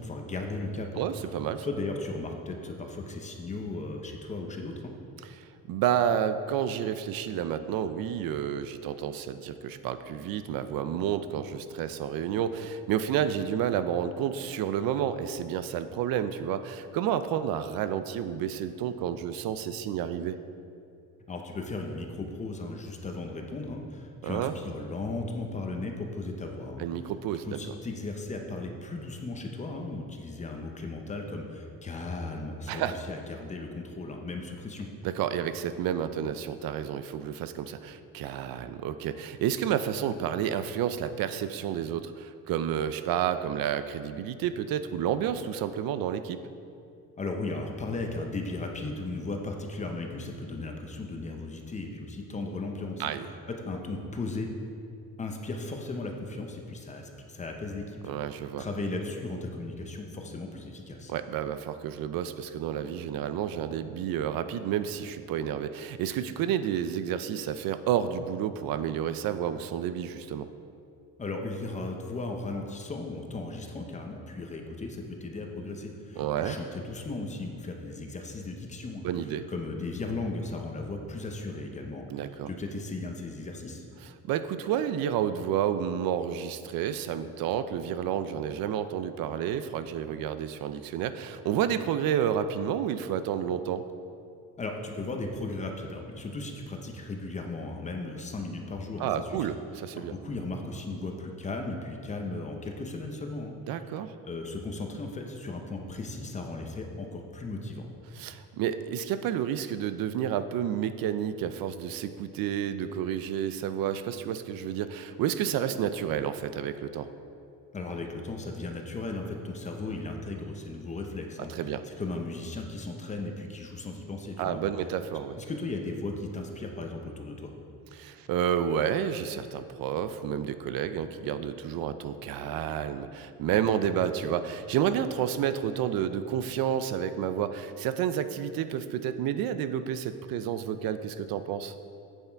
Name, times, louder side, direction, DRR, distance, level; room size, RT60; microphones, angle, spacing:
voice 1, 0.0-1.0 1.6-4.7 21.3-26.8 27.4-34.9 47.2-53.1 53.5-54.5 55.2-58.0 58.2-61.1 71.2-79.0 79.5-83.8 94.6-99.5 99.9-103.5 104.3-108.0 117.7-124.6 125.4-127.5, left 2 dB, 20° left, 3 dB, 0.6 m, -36 dB
voice 2, 1.0-1.7 5.2-20.4 24.2-24.5 26.8-27.5 32.7-32.9 35.0-46.4 53.0-53.3 58.1-58.7 61.1-70.5 76.2-76.6 79.0-79.5 82.1-82.5 84.0-93.8 99.0-100.1 103.7-104.1 108.2-117.1 121.5-121.8 124.4-125.4 127.9-141.7, right 9 dB, 75° right, 11 dB, 0.5 m, -30 dB
8.3 x 7.2 x 4.5 m, 2.6 s
cardioid pair, 180°, 35 cm